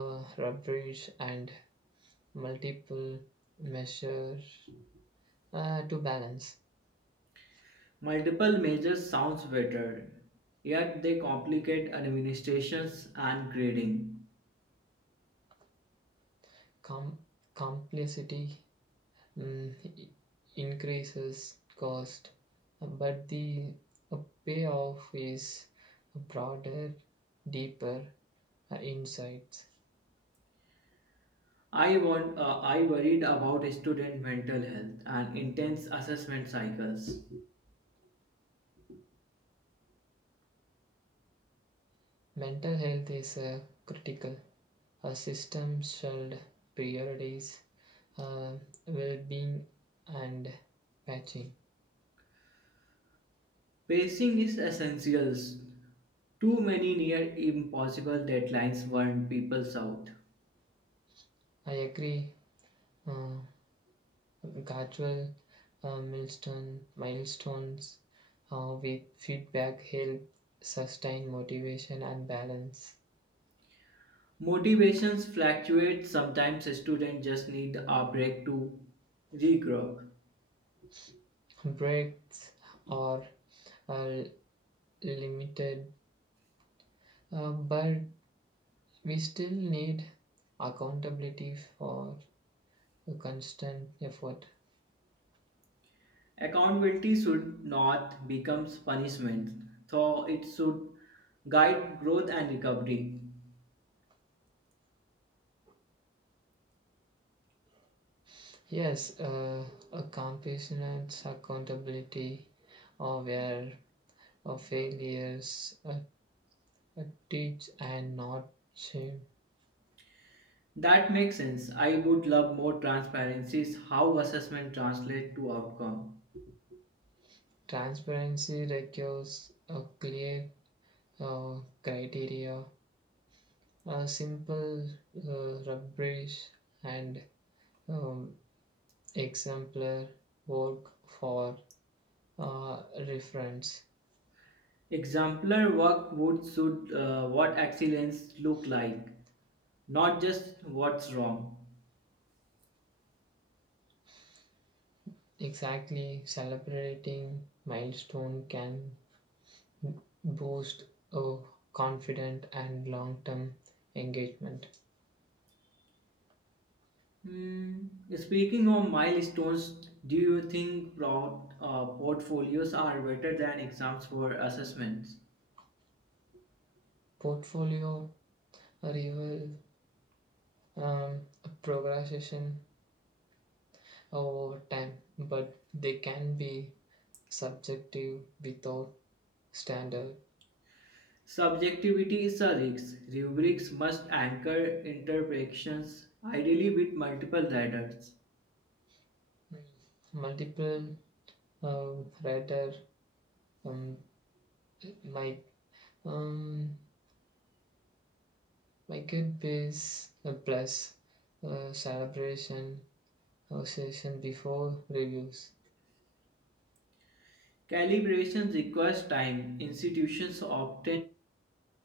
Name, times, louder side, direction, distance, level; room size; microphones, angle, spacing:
voice 1, 0.0-1.6 2.3-3.2 3.6-4.7 5.5-6.5 16.4-17.2 17.6-18.6 19.2-20.1 20.5-22.2 22.8-23.8 24.1-27.0 27.5-28.1 28.7-29.7 42.4-44.5 45.0-46.5 46.8-49.6 50.1-50.6 51.1-51.5 61.2-61.3 61.7-62.3 63.0-63.5 64.4-70.2 70.6-72.9 80.9-81.1 81.6-84.3 85.0-85.9 87.0-88.1 89.0-90.1 90.6-92.2 93.1-94.5 108.3-113.8 114.2-116.0 117.0-118.5 118.8-119.2 127.3-127.4 127.7-130.5 131.2-132.7 133.8-136.5 136.8-137.2 137.9-138.4 139.1-140.1 140.5-141.6 142.4-143.8 154.1-154.4 155.1-159.0 159.5-163.6 163.9-164.7 177.2-178.1 178.5-179.6 180.8-182.6 183.7-186.7 187.3-188.9 189.5-190.2 199.5-199.7 200.1-201.0 201.6-202.8 203.6-204.1 204.8-205.4 205.7-206.8 208.9-210.9 211.4-212.8 213.5-215.5, right 2 dB, 25° right, 0.5 m, -38 dB
voice 2, 8.0-10.2 10.6-14.2 31.7-37.4 53.9-55.8 56.4-60.1 74.4-78.8 79.3-80.1 96.4-101.0 101.4-103.4 120.8-126.2 144.9-149.2 149.9-151.6 167.2-175.2 191.3-198.1 217.7-221.0, right 1 dB, 60° right, 1.0 m, -30 dB
3.6 x 2.4 x 4.1 m
head